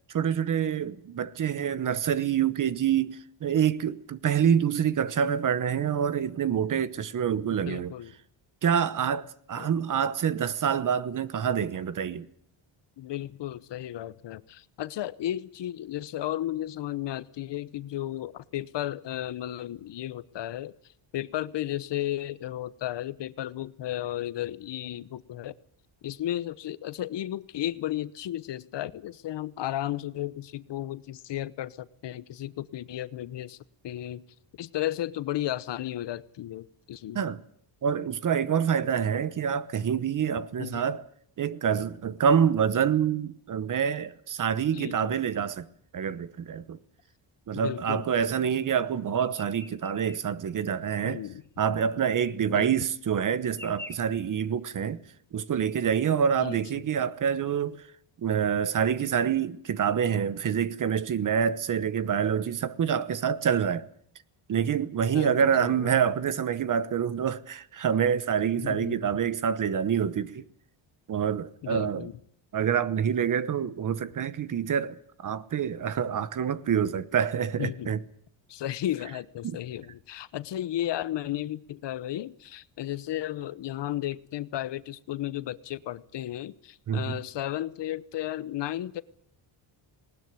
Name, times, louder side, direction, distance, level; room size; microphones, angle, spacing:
voice 1, 0.1-7.9 8.6-12.3 37.1-37.4 37.8-41.0 41.4-45.7 45.9-46.8 47.5-51.2 51.6-55.0 55.3-57.8 58.2-63.9 64.5-70.4 71.1-72.1 72.5-78.0 79.4-79.6 86.9-87.2, right 8 dB, 40° right, 1.0 m, -27 dB
voice 2, 7.5-8.1 9.6-9.7 13.0-20.7 21.1-25.5 26.0-33.6 33.8-34.2 34.5-37.2 40.6-40.8 44.7-45.1 47.5-48.0 51.0-51.4 52.5-52.7 56.4-56.8 65.1-65.9 68.6-69.1 71.6-72.1 77.6-77.9 78.5-89.0, left 13 dB, 60° left, 1.0 m, -34 dB
sound 1, 49.2-50.3 50.6-50.7 51.4-51.5 52.6-52.7 53.5-54.0, left 2 dB, 5° left, 1.2 m, -44 dB
19.5 x 19.5 x 9.3 m
cardioid pair, 165°, 47 cm